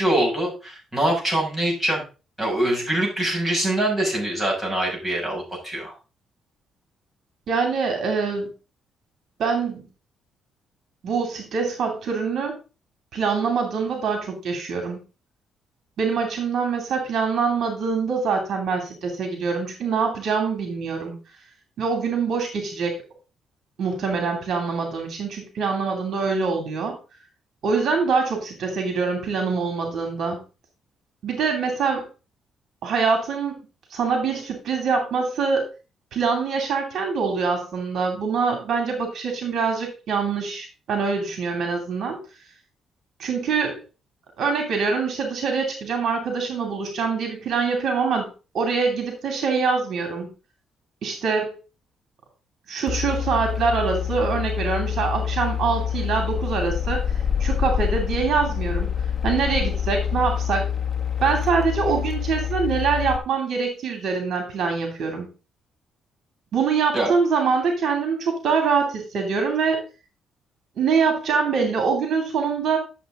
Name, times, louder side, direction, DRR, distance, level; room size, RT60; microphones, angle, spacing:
voice 1, 0.0-2.0 2.4-5.9 66.9-67.1, right 1 dB, 10° right, -3 dB, 6.3 m, -24 dB
voice 2, 7.5-8.5 9.4-9.9 11.0-12.6 13.1-15.0 16.0-21.2 21.8-22.9 23.8-27.0 27.6-30.4 31.2-32.1 32.8-33.6 33.9-35.7 36.1-42.2 43.2-43.8 44.4-50.3 51.0-51.5 52.7-57.0 57.4-58.9 59.2-60.7 61.2-65.3 66.5-69.8 70.8-72.8, right 5 dB, 65° right, 3 dB, 2.8 m, -24 dB
sound 1, 52.9-63.2, left 8 dB, 20° left, 1.2 m, -26 dB
11.5 x 7.5 x 3.8 m, 0.32 s
cardioid pair, 90°, 0 cm